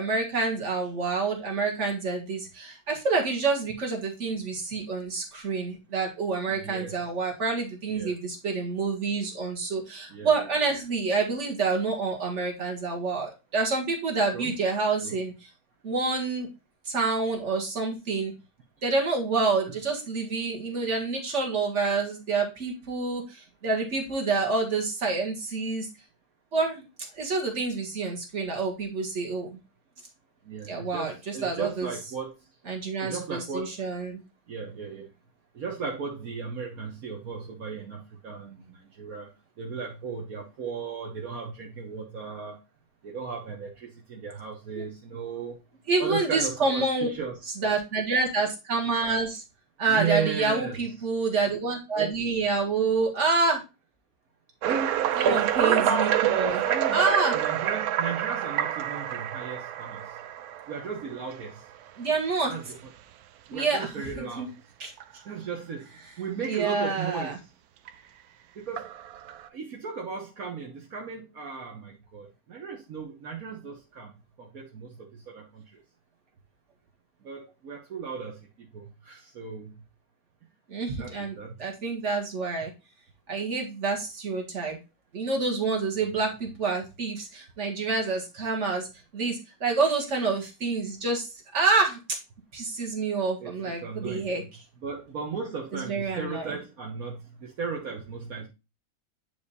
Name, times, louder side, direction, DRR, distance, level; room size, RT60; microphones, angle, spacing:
voice 1, 0.0-15.5 15.8-16.5 16.9-18.3 18.8-25.9 26.5-26.9 27.2-29.6 30.7-31.9 32.7-34.2 45.9-47.1 47.6-49.4 49.8-53.6 55.2-56.6 56.9-57.3 62.0-62.5 63.5-64.5 64.8-64.9 66.5-67.4 80.7-82.7 83.3-84.8 85.1-88.9 89.1-92.0 92.5-94.4 95.7-96.5, right 4 dB, 50° right, 1 dB, 2.1 m, -28 dB
voice 2, 6.5-7.0 7.9-8.1 10.1-10.5 14.3-14.5 15.0-15.2 19.6-19.8 30.4-32.4 33.0-33.7 34.5-35.1 35.5-39.3 39.6-42.6 43.0-45.6 46.0-47.4 49.9-50.8 52.0-52.1 54.6-56.2 56.4-60.1 60.7-61.6 62.5-62.7 63.5-64.5 65.2-67.5 68.5-68.9 69.4-74.1 74.4-75.8 77.2-79.7 81.0-81.5 85.9-86.3 93.4-94.5 94.8-98.5, right 5 dB, 70° right, 0 dB, 1.6 m, -35 dB
sound 1, 54.6-61.5 62.1-62.3 62.9-63.0 63.5-63.6 65.0-65.1 67.9-68.0 68.8-69.5, right 11 dB, 90° right, 1.1 m, -27 dB
9.4 x 3.3 x 4.1 m, 0.27 s
omnidirectional pair, 1.6 m